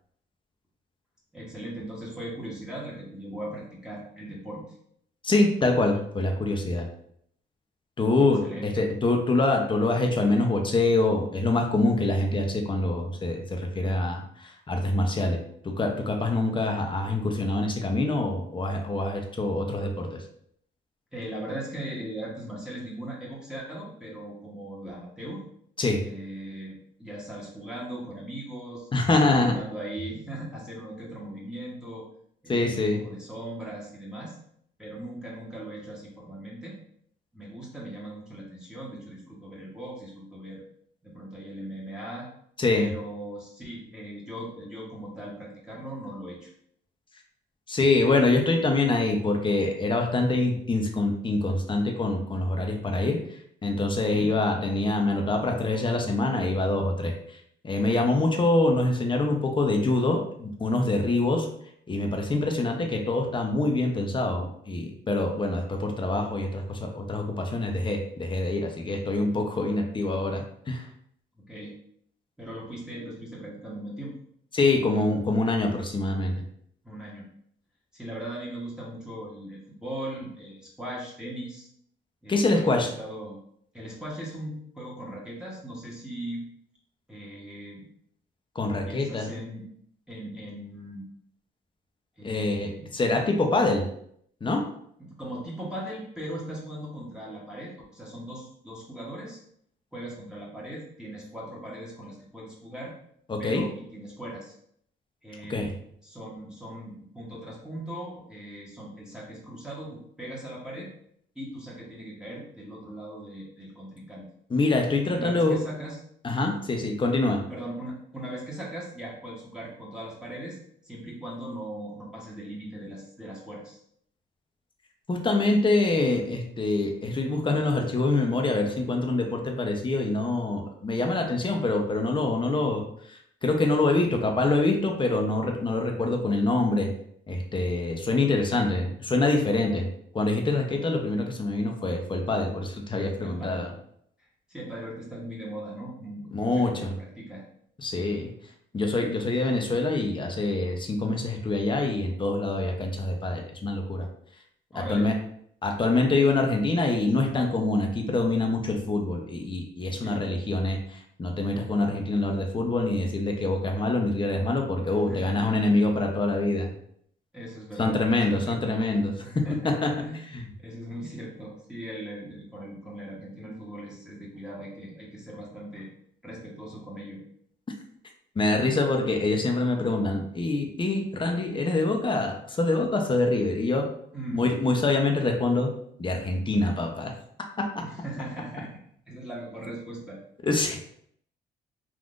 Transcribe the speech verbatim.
Excelente, entonces fue curiosidad la que te llevó a practicar el deporte. Sí, tal cual, fue la curiosidad. Tú, Excelente. este, tú, tú lo, ha- tú lo has hecho, al menos boxeo, es lo más común que la gente hace cuando se, se refiere a artes marciales. ¿Tú, ca- tú capaz nunca has has incursionado en ese camino o, o has, o has hecho otros deportes? Eh, la verdad es que artes marciales ninguna. He boxeado, pero como amateur, Sí. eh, ya sabes, jugando con amigos, intentando ahí hacer uno que otro movimiento, Sí, eh, un sí. poco de sombras y demás, pero nunca, nunca lo he hecho así formalmente. Me gusta, me llaman mucho la atención, de hecho disfruto ver el box, disfruto ver de pronto ahí el M M A, Sí. pero sí, eh, yo, yo como tal practicarlo no lo he hecho. Sí, bueno, yo estoy también ahí porque era bastante in- inscon- inconstante con, con los horarios para ir. Entonces Ujú. iba, tenía, me anotaba para tres veces a la semana e iba dos o tres. Eh, me llamó mucho, nos enseñaron un poco de judo, unos derribos, y me parece impresionante que todo está muy bien pensado. Y, pero bueno, después por trabajo y otras cosas, otras ocupaciones dejé, dejé de ir, así que estoy un poco inactivo ahora. Ok, pero lo fuiste, lo estuviste practicando un buen tiempo, Sí, como un, como un año aproximadamente. un año. Sí, la verdad a mí me gusta mucho el, el fútbol, el squash, tenis. ¿Qué es Eh, el lo he squash? intentado. El squash es un juego con raquetas. No sé si eh, Con piensas raqueta. en, en, en, Eh, eh, ¿será tipo pádel? ¿No? como tipo pádel, pero estás jugando contra la pared. O sea, son dos, dos jugadores, juegas contra la pared, tienes cuatro paredes con las que puedes jugar, Ok, pero y tienes cuerdas. ok, Eh, son, son punto tras punto, eh, son, el saque es cruzado, tú pegas a la pared y tu saque tiene que caer del otro lado de- del contrincante. mira, estoy Una vez que tratando. sacas, Ajá, sí, sí, continúa. perdón, una, una vez que sacas, ya puedes jugar con todas las paredes, siempre y cuando no, no pases del límite de las, de las cuerdas. Justamente, este, estoy buscando en los archivos de mi memoria a ver si encuentro un deporte parecido y no, me llama la atención, pero, pero no lo, no lo, creo que no lo he visto, capaz lo he visto, pero no, re- no lo recuerdo con el nombre. Este, suena interesante, suena diferente. Cuando dijiste raqueta, lo primero que se me vino fue, fue el pádel, por eso te había El pádel. preguntado. Sí, el pádel ahorita está muy de moda, ¿no? Mu- Mucha gente lo Mucho. practica. Sí, yo soy, yo soy de Venezuela y hace cinco meses estuve allá y en todos lados había canchas de pádel, es una locura. Órale. Actualmente, actualmente vivo en Argentina y no es tan común, aquí predomina mucho el fútbol y, y, y es una Sí. religión, ¿eh? No te metas con un argentino en hablar de fútbol ni decirle que Boca es malo ni River es malo porque uh, te ganas un enemigo para toda la vida. Eso es Son verdad, eso tremendos, es son verdad. tremendos. Eso es muy cierto. Sí, el, el- el- con el, con el argentino el fútbol es, es de cuidado, hay que, hay que ser bastante respetuoso con ello. Me da risa porque ellos siempre me preguntan, ¿y, y Randy, eres de Boca? ¿Sos de Boca o sos de River? Y yo Mm. muy, muy sabiamente respondo, de Argentina, papá. Esa es la mejor respuesta. Sí.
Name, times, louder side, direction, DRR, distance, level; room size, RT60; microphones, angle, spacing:
voice 1, 1.3-4.7 8.2-8.9 21.1-25.4 26.0-28.9 29.4-32.1 32.4-34.4 34.8-36.8 37.3-40.6 41.0-42.3 42.8-46.5 54.0-54.4 61.9-62.1 71.5-71.8 72.4-74.1 76.8-77.3 77.9-81.7 82.2-83.4 83.7-86.4 87.1-87.8 88.8-89.7 90.1-91.0 92.2-92.9 95.0-99.4 99.9-103.0 103.4-104.5 105.2-105.7 106.0-110.9 111.3-114.3 115.1-116.0 117.5-123.8 143.2-143.7 144.2-147.4 154.7-155.1 159.9-160.3 165.1-165.7 166.2-166.3 167.3-168.8 169.2-170.3 170.6-175.9 176.2-177.2 184.1-184.4 187.8-188.7 189.1-190.2, right 1 dB, 5° right, -6 dB, 1.0 m, -39 dB
voice 2, 5.2-6.9 8.0-20.2 25.8-26.0 28.9-29.6 32.5-33.0 42.6-42.9 47.7-53.2 53.6-57.4 57.6-61.5 61.9-70.9 74.5-76.3 82.3-82.9 88.5-89.3 92.2-93.9 94.4-94.7 103.3-103.6 105.5-105.7 114.5-115.6 116.2-117.4 125.1-136.9 137.3-139.9 140.1-143.7 146.3-146.9 147.8-148.3 148.7-154.1 154.7-155.1 155.6-166.7 167.8-169.9 170.3-170.5 178.4-183.9 184.3-185.7 186.0-187.1 190.4-190.8, left 2 dB, 25° left, 3 dB, 0.6 m, -25 dB
3.6 x 2.4 x 2.5 m, 0.67 s
cardioid pair, 90°, 20 cm